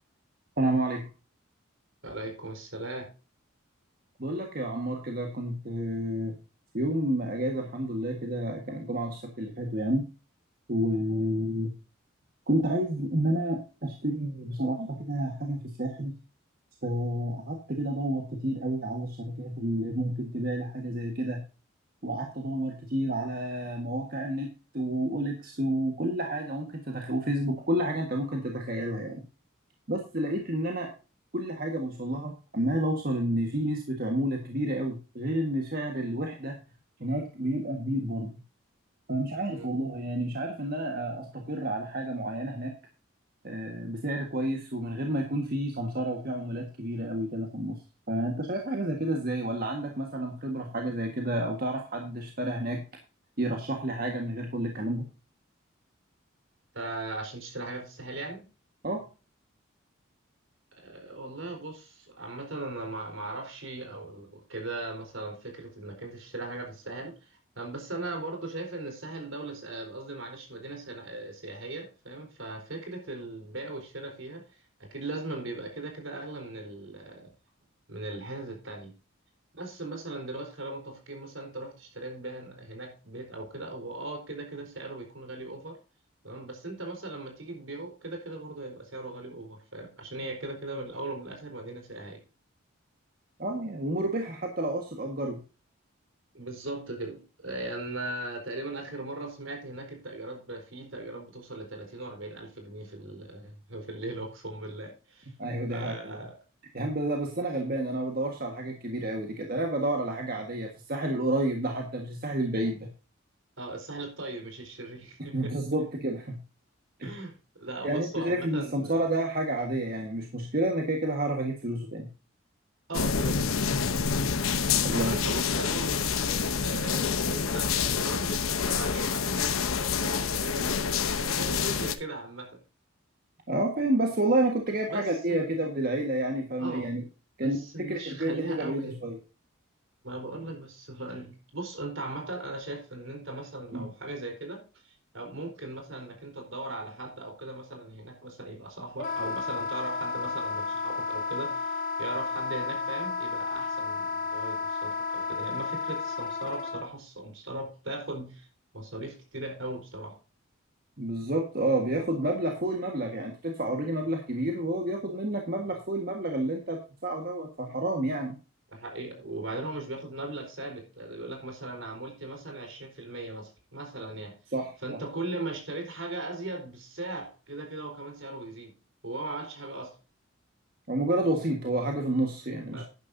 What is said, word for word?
السلام عليكم. عليكم السلام. بقول لك يا عمار كده كنت آه، في يوم اجازه الحمد لله كده كان الجمعه والسبت اللي فاتوا يعني. وكنت عايز ان انا اشتري بصراحه كده حاجه في الساحل. فقعدت كده ادور كتير قوي على الشركات اللي ممكن تبيع لي حاجه زي كده. وقعدت ادور كتير على مواقع النت واوليكس وكل حاجه ممكن تتخيل وفيسبوك وكل حاجه انت ممكن تتخيلها يعني. بس لقيت ان انا كل حاجه بوصل لها عمال اوصل ان في نسبه عموله كبيره قوي، غير ان سعر الوحده هناك بيبقى كبير برضه. فمش عارف والله يعني مش عارف ان انا استقر على حاجه معينه هناك آه، بسعر كويس ومن غير ما يكون في سمسره وفي عمولات كبيره قوي كده في النص. فانت شايف حاجه زي كده ازاي؟ ولا عندك مثلا خبره في حاجه زي كده او تعرف حد اشترى هناك يرشح لي حاجه من غير كل الكلام ده؟ آه، عشان تشتري حاجة في الساحل يعني. اه. آه، والله بص، عامة أنا ما ما أعرفش أو كده مثلا فكرة إنك أنت تشتري حاجة في الساحل. آه، بس أنا برضو شايف إن الساحل دولة س- آه، قصدي معلش مدينة سنا- سياحية، فاهم؟ ففكرة البيع والشراء فيها أكيد لازم بيبقى كده كده أغلى من ال من الحتت التانية. بس مثلا دلوقتي خلينا متفقين، مثلا انت رحت اشتريت بيت هناك بيت او كده، او اه كده كده سعره بيكون غالي اوفر. تمام، بس انت مثلا لما تيجي تبيعه كده كده برضه هيبقى سعره غالي اوفر، فاهم؟ عشان هي كده كده من الاول ومن الاخر مدينه سياحيه. اه يعني ومربحه حتى لو قصة تأجره. بالظبط كده. يعني أنا تقريبا آخر مرة سمعت هناك التأجيرات بقى، فيه تأجيرات بتوصل لتلاتين وأربعين ألف جنيه في ال- في الليلة، أقسم بالله. ايوه ف... دي حقيقة. يا عم بس بس انا غلبان، انا ما بدورش على حاجه كبيره قوي دي كده، انا بدور على حاجه عاديه في الساحل القريب ده حتى مش الساحل البعيد ده. اه، الساحل الطيب مش الشرير. بالظبط كده. لا يعني انت بصوا شايف ان عامة. السمساره ده حاجه عاديه يعني مش مشكله، انا كده كده هعرف اجيب فلوسه تاني. اه كده كده هتعرف تجيب فلوسه تاني، بس بص الاول، آه انت رحت اشتريت عليه فهي بتفرق كده عامه. اه فاهم، بس والله انا كنت جايب حاجه بس ليا كده وللعيله يعني، فاهم اه يعني كان بس فكره مش البيع دي حاجه خليها بعيده قوي. شويه. ما بقول لك، بس بص انت عامه انا شايف ان انت مثلا لو حاجه زي كده، أو ممكن مثلا انك انت تدور على حد او كده مثلا هناك، مثلا يبقى صاحبك، او مثلا تعرف حد مثلا من صحابك او كده يعرف حد هناك، فاهم؟ يبقى احسن من ان هو يوصل لك او كده. لما فكره السمساره، بصراحه السمساره بتاخد مصاريف كتيره قوي بصراحه. بالظبط اه، بياخد مبلغ فوق المبلغ، يعني انت بتدفع اوريدي مبلغ كبير وهو بياخد منك مبلغ فوق المبلغ اللي انت بتدفعه دوت، فحرام يعني. ده حقيقة. وبعدين هو مش بياخد مبلغ ثابت، ده بيقول لك مثلا أنا عمولتي مثلا عشرين في المية مثلا مثلا يعني. صح فأنت صح. كل ما اشتريت حاجة أزيد بالسعر كده كده هو كمان سعره بيزيد، وهو ما عملش حاجة أصلا. هو مجرد وسيط، هو حاجه في النص يعني مش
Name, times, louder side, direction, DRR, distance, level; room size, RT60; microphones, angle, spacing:
voice 1, 0.6-1.1 4.2-6.4 6.7-10.0 10.7-11.7 12.5-16.1 16.8-21.4 22.0-24.5 24.7-29.2 29.9-30.9 31.3-36.5 37.0-38.3 39.1-42.7 43.4-47.8 48.1-52.8 53.4-55.0 58.8-59.1 93.4-95.4 105.4-106.2 106.7-112.9 115.3-116.4 117.0-117.2 117.8-122.1 124.8-125.2 133.5-137.0 137.4-139.2 143.7-143.9 161.0-168.3 174.5-175.0 180.9-182.8, right 1 dB, 45° right, 2 dB, 1.6 m, -30 dB
voice 2, 2.0-3.1 39.5-39.7 56.7-58.5 60.8-67.3 67.6-74.4 74.8-77.3 77.9-78.9 79.6-85.8 86.2-92.2 96.3-105.3 105.7-106.4 113.6-115.5 117.0-119.1 122.9-123.5 124.8-132.6 134.9-135.5 136.6-136.9 137.4-139.0 140.0-144.6 145.1-158.5 158.7-160.2 168.7-174.3 174.8-178.7 179.0-180.0 182.7-182.8, right 2 dB, 70° right, 3 dB, 4.2 m, -38 dB
sound 1, 122.9-132.0, left 6 dB, 90° left, 0.9 m, -27 dB
Wind instrument woodwind instrument, 149.0-156.8, left 4 dB, 40° left, 0.8 m, -32 dB
11.0 x 11.0 x 2.7 m, 0.32 s
head